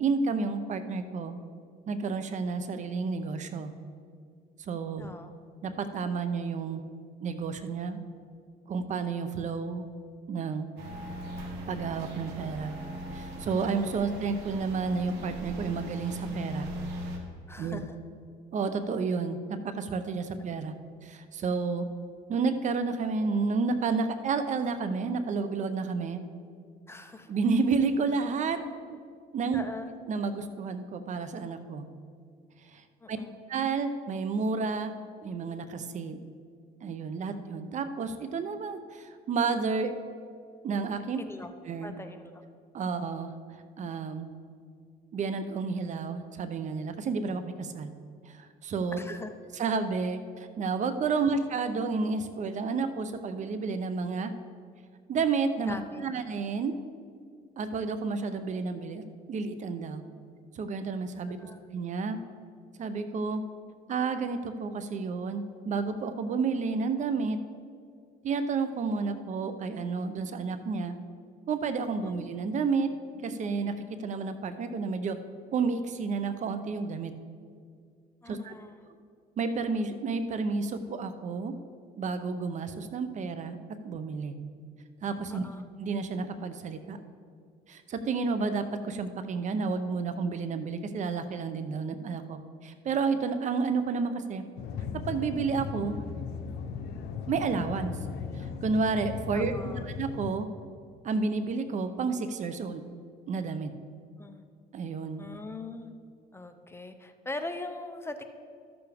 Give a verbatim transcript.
income yung partner ko, nagkaroon siya ng sariling negosyo. So, Oo. napatama niya yung negosyo niya, kung paano yung flow ng paghahawak ng pera. So, I'm so thankful naman na yung partner ko ay magaling sa pera. Yun. Oo, totoo yun. Napakaswerte niya sa pera. So, nung nagkaroon na kami, nung naka, naka-L L na kami, nakaluwag-luwag na kami, binibili ko lahat ng Oo. na magustuhan ko para sa anak ko. May Mm. mahal, may mura, may mga naka-sale. Ayun, lahat yun. Tapos, ito naman, mother ng aking In-law, partner, mother-in-law. oo, um, biyenan kong hilaw, sabi nga nila, kasi hindi pa naman kami kasal. So, sabi na wag ko raw masyadong ini-spoil ang anak ko sa pagbili-bili ng mga damit na Gamit. mamahalin at wag daw ko masyadong bili ng bili, lilitan daw. So, ganito naman sabi ko sa kanya. Sabi ko, ah, ganito po kasi yun. Bago po ako bumili ng damit, tinatanong ko muna po kay ano, dun sa anak niya, kung pwede akong bumili ng damit kasi nakikita naman ng partner ko na medyo umiiksi na ng kaunti yung damit. So, Mm. may permis may permiso po ako bago gumastos ng pera at bumili. Tapos hindi, Oo. hindi na siya nakapagsalita. Sa tingin mo ba dapat ko siyang pakinggan na wag muna akong bili ng bili kasi lalaki lang din daw ng anak ko. Pero ito na ang ano ko naman kasi, kapag bibili ako, may allowance. Kunwari, four years old Oo. na anak ko, ang binibili ko pang six years old na damit. Mm. Ayun. Hmm, okey. Pero yung sa tik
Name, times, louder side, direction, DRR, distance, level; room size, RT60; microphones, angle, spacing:
voice 1, 0.0-1.4 1.9-3.7 4.6-5.1 5.6-6.8 7.2-8.0 8.7-9.8 10.3-10.7 11.7-12.8 13.1-16.7 17.6-17.8 18.5-20.7 21.0-21.9 22.3-26.2 27.3-28.6 28.9-29.0 29.3-29.7 30.1-31.9 32.7-32.8 33.1-33.2 33.5-34.9 35.2-36.2 36.8-39.9 40.6-41.2 41.7-41.9 42.7-43.3 43.8-44.3 45.1-47.9 48.3-49.0 49.6-54.3 55.1-55.8 56.0-56.7 57.6-60.0 60.5-61.4 61.7-62.2 62.8-63.4 63.9-67.4 68.2-70.9 71.5-72.9 73.2-73.7 74.0-75.2 75.5-77.1 78.3-78.5 79.4-81.5 82.0-83.6 83.8-84.4 85.0-85.4 85.8-87.0 87.7-94.4 94.9-96.0 97.3-98.0 98.3-100.5 101.0-102.8 103.3-103.7 104.7-105.3, right 4 dB, 45° right, 10 dB, 0.6 m, -31 dB
voice 2, 5.0-5.3 17.5-18.0 26.9-27.3 29.5-29.9 33.0-33.5 41.2-41.5 41.8-42.4 48.9-49.3 55.7-56.1 61.4-61.6 72.0-72.1 78.2-78.8 85.3-85.6 99.3-99.9 104.2-104.4 105.2-105.9 106.3-108.2, left 2 dB, 15° left, 7 dB, 0.5 m, -41 dB
sound 1, 10.8-17.2, equal, 85° right, 1.3 m, -39 dB
sound 2, 94.6-100.3, left 6 dB, 80° left, 0.7 m, -37 dB
13.0 x 6.9 x 3.4 m, 2.2 s
cardioid pair, 110°, 17 cm